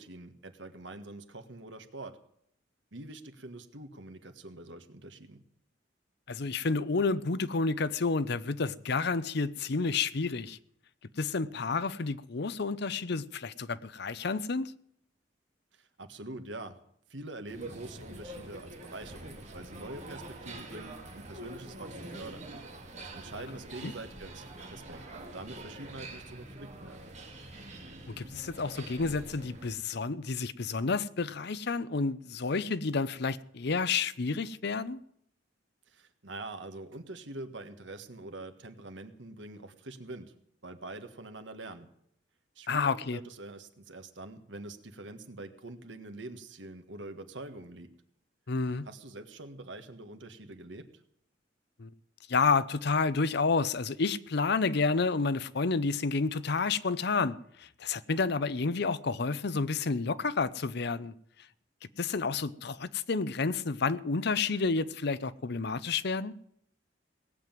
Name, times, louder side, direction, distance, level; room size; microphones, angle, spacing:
voice 1, 0.0-2.2 2.9-5.4 15.7-16.8 17.1-22.5 23.1-25.0 25.3-27.1 35.9-40.3 40.6-41.9 42.5-47.9 48.8-50.9, right 2 dB, 85° right, 1.7 m, -45 dB
voice 2, 6.3-10.6 11.2-14.7 23.8-23.9 28.1-35.0 42.7-43.2 48.5-48.9 51.8-51.9 52.3-61.1 62.0-66.3, left 4 dB, 65° left, 0.7 m, -30 dB
sound 1, 17.5-29.7, right 1 dB, 40° right, 2.4 m, -45 dB
18.0 x 7.8 x 9.1 m
head